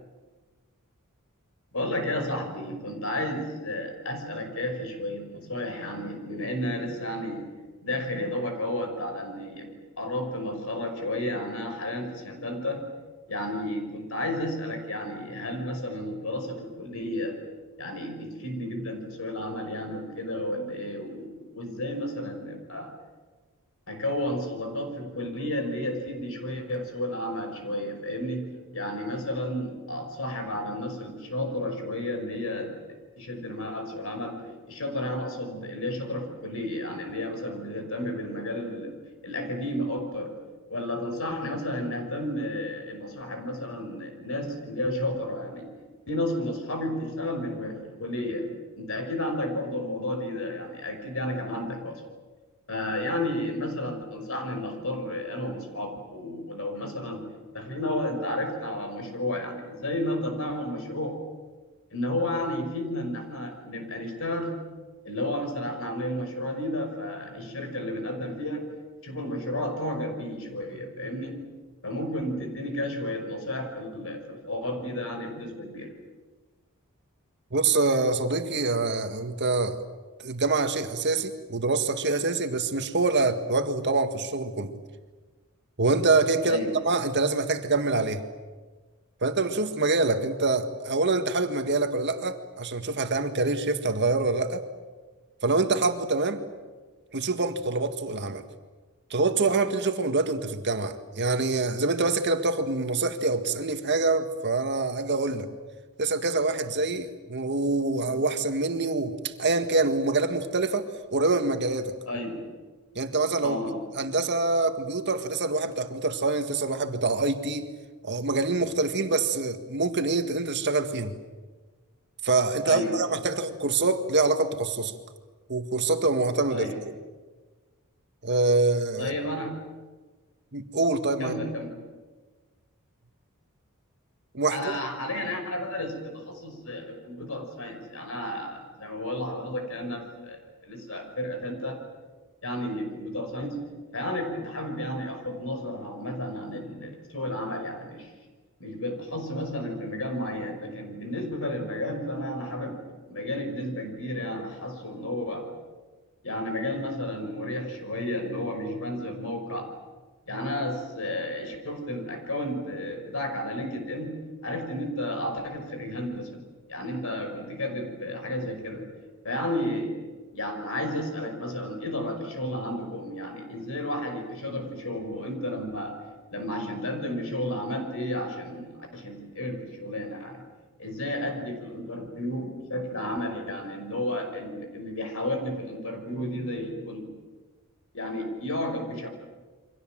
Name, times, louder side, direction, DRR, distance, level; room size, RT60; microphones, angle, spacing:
voice 1, 1.7-7.4 7.8-9.7 10.0-12.8 13.3-17.4 17.8-22.9 23.9-28.5 28.7-32.7 33.2-38.9 39.2-40.3 40.7-45.7 46.1-48.5 48.8-52.0 52.7-57.2 57.5-61.2 61.9-64.5 65.0-68.6 69.0-71.4 71.8-75.9 86.4-86.7 108.1-108.2 112.1-112.4 113.4-113.8 122.6-123.0 126.5-126.7 129.0-129.6 131.2-131.7 134.5-141.8 142.4-143.6 143.9-148.1 148.6-152.8 153.1-155.5 156.2-159.7 160.3-164.1 164.4-166.3 166.7-168.9 169.2-170.0 170.3-176.0 176.3-180.4 180.8-187.1 187.9-189.1, left 1 dB, 65° left, 6 dB, 5.6 m, -32 dB
voice 2, 77.5-79.9 80.2-84.7 85.8-86.6 86.9-88.2 89.2-94.6 95.4-96.4 97.1-98.4 99.1-105.5 106.0-110.9 111.1-111.9 113.0-113.6 114.0-117.7 118.0-121.1 122.2-124.9 125.5-126.7 128.2-129.1 130.5-131.3 134.3-134.6, right 3 dB, 55° right, 7 dB, 1.8 m, -25 dB
29.0 x 24.5 x 7.6 m, 1.3 s
head